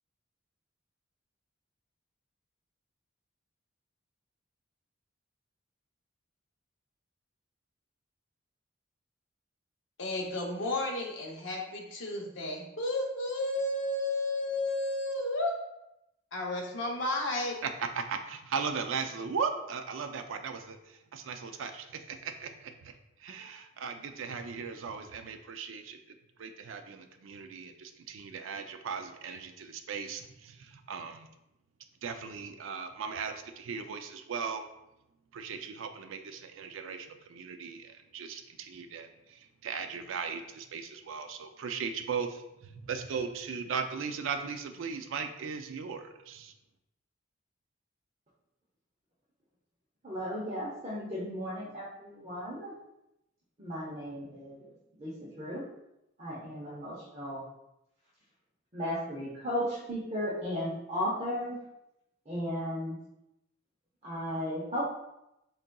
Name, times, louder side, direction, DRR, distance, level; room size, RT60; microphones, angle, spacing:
voice 1, 10.0-15.6 16.3-17.6, left 2 dB, 70° left, 0 dB, 0.7 m, -32 dB
voice 2, 17.6-22.9 23.2-26.0 26.4-31.3 32.0-34.6 35.3-46.5, right 5 dB, 75° right, 7 dB, 0.4 m, -38 dB
voice 3, 50.0-52.7 53.6-54.7 55.0-55.6 56.2-57.4 58.7-61.5 62.3-63.0 64.0-64.8, equal, 30° right, -9 dB, 0.8 m, -35 dB
4.0 x 3.6 x 2.2 m, 0.86 s
head